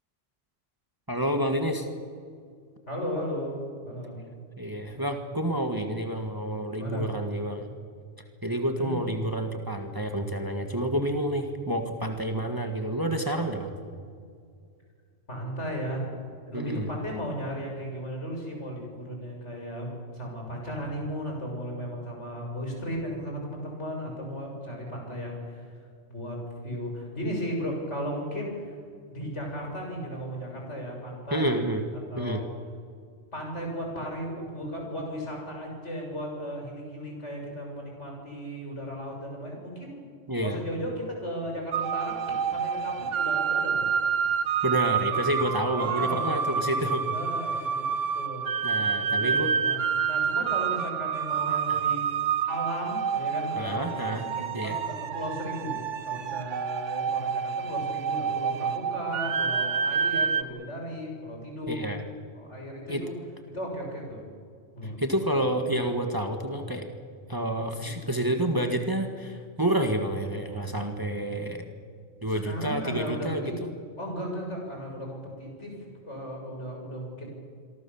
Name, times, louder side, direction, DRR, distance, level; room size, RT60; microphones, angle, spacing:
voice 1, 1.1-1.9 4.6-7.7 8.4-13.7 16.5-16.9 31.3-31.8 32.2-32.4 40.3-40.6 44.6-47.1 48.6-49.5 51.7-51.8 53.6-54.2 54.5-54.8 61.7-62.0 62.9-63.0 65.0-66.9 67.3-71.7 72.2-73.5, right 1 dB, 15° right, 5 dB, 1.7 m, -29 dB
voice 2, 2.9-4.3 6.8-7.1 8.7-9.0 15.3-16.1 16.5-25.8 26.1-28.7 29.1-31.5 32.1-32.4 33.3-40.0 40.4-42.1 42.5-43.9 45.7-46.7 47.1-47.8 48.1-49.8 50.1-52.0 52.5-61.9 62.4-63.1 63.5-64.3 64.7-65.0 67.7-67.9 72.3-73.6 74.0-75.7 76.0-77.2, equal, 65° left, 0 dB, 7.1 m, -36 dB
sound 1, 41.7-60.4, right 7 dB, 80° right, 1.2 m, -28 dB
27.5 x 23.5 x 7.2 m, 2.2 s
omnidirectional pair, 1.3 m